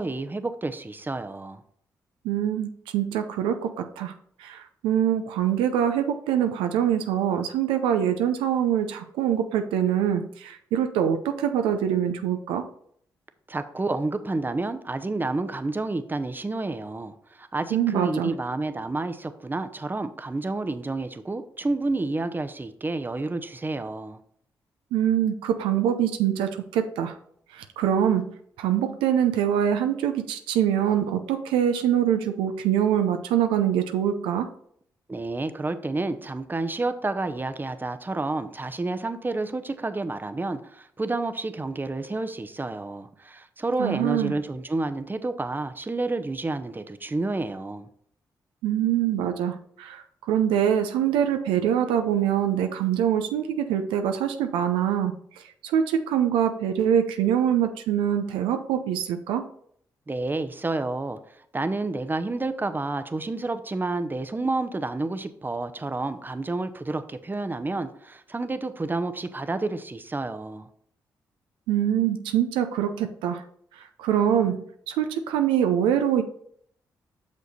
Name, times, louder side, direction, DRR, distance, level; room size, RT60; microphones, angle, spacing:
voice 1, 0.0-1.6 13.5-24.2 35.1-47.9 60.1-70.7, right 2 dB, 25° right, 10 dB, 0.7 m, -30 dB
voice 2, 2.2-4.1 4.4-12.6 17.7-18.3 24.9-27.1 27.5-28.3 28.6-34.5 43.8-44.4 48.6-55.2 55.6-59.4 71.7-73.4 73.8-76.2, right 9 dB, 85° right, 7 dB, 0.5 m, -24 dB
6.4 x 5.2 x 4.1 m, 0.64 s
hypercardioid pair, 45°, 8 cm